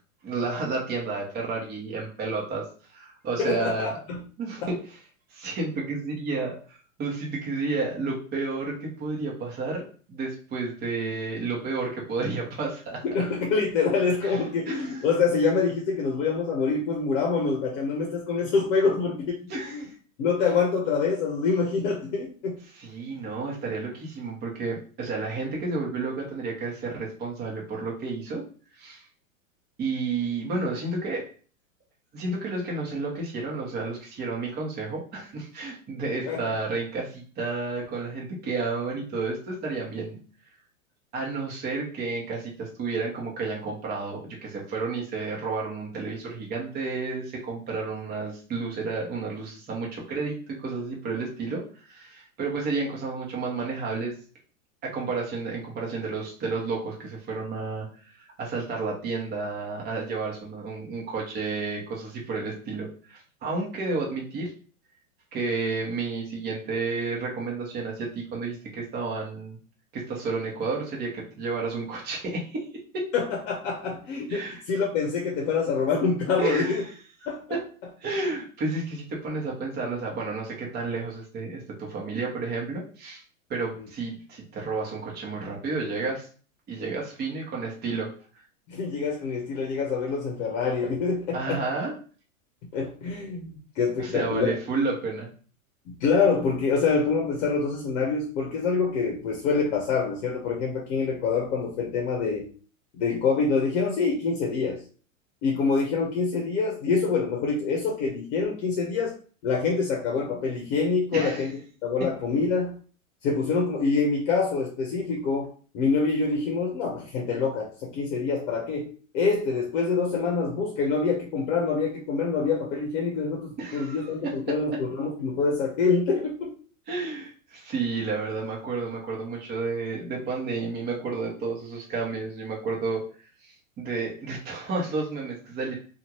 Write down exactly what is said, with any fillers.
la, la tienda de Ferrari en pelotas. O sea, siento que sería, o siento que sería lo peor que podría pasar después de lo peor que podría pasar. Literal, es como que, o sea, si ya me dijiste que nos íbamos a morir, pues murámonos, ¿cachai? No me estés con esos juegos porque no te aguanto otra de esas, ¿no? Imagínate. Sí, no, estaría loquísimo porque, o sea, la gente que se vuelve loca tendría que ser responsable por lo que hizo. Y bueno, siento que, siento que los que no se enloquecieron, o sea, los que hicieron mi consejo de estar en casita con la gente que aman y todo esto, estarían bien. A no ser que en casita estuvieran como que hayan comprado, yo que sé, fueron y se robaron un televisor gigante, se compraron unas luces, unas luces a mucho crédito y cosas así por el estilo, pero pues serían cosas mucho más manejables a comparación de- en comparación de los, de los locos que se fueron a, a asaltar la tienda, a llevarse una- un, un coche, cosas así por el estilo. Aunque debo admitir que mi siguiente recomendación hacia ti cuando dijiste que estaban, que estás solo en Ecuador sería que te llevaras un coche. Sí lo pensé que te fueras a robar un carro. Pues es que si te pones a pensar, o sea, bueno, no sé qué tan lejos esté, esté tu familia, por ejemplo, pero si, si te robas un coche muy rápido, llegas y llegas fino y con estilo. Llegas con estilo, llegas a verlos en Ferrari. Ajá, Qué o sea, vale espectacular. full la pena. Claro, porque, o sea, pongo a pensar los dos escenarios, porque es algo que pues suele pasar, ¿no es cierto? Por ejemplo, aquí en el Ecuador, cuando fue el tema de, del COVID, nos dijeron, sí, quince días. Y como dijeron quince días, y eso, bueno, mejor dicho, eso que dijeron quince días, la gente se acabó el papel higiénico, la gente se acabó la comida, se pusieron, como- y en mi caso específico, mi novio y yo dijimos, no, gente loca, o sea, quince días, ¿para qué? Este, después de dos semanas busca y no había que comprar, no había que comer, no había papel higiénico, y nosotros, por Dios santo, ¿por qué no nos portamos como toda esa gente? Sí, la verdad me acuerdo, me acuerdo mucho de, de pandemia, me acuerdo de todos esos cambios, yo me acuerdo de, de todos los memes que salieron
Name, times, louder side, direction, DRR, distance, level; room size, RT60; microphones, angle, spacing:
voice 1, 0.2-2.7 2.9-3.9 4.4-4.8 5.3-9.8 10.1-13.0 14.2-14.4 14.7-15.0 19.5-20.0 22.7-28.4 28.8-29.0 29.8-31.2 32.1-40.2 41.1-54.1 54.8-57.9 58.2-64.5 65.3-69.6 69.9-72.7 72.9-73.1 74.3-74.6 76.4-76.8 77.2-77.6 78.0-83.2 83.5-86.3 86.7-88.1 91.3-91.9 94.0-95.3 111.1-111.5 123.6-124.1 126.9-135.7, right 3 dB, 25° right, -2 dB, 1.0 m, -31 dB
voice 2, 3.4-4.2 4.6-4.7 13.0-19.8 20.2-22.5 36.0-36.4 73.1-76.8 77.3-77.6 83.8-83.9 88.7-91.6 92.7-94.6 95.9-102.5 102.9-104.8 105.4-109.1 109.4-111.5 111.8-112.8 113.2-126.5, left 4 dB, 55° left, 0 dB, 0.9 m, -26 dB
2.7 x 2.5 x 2.9 m, 0.40 s
hypercardioid pair, 120°, 41 cm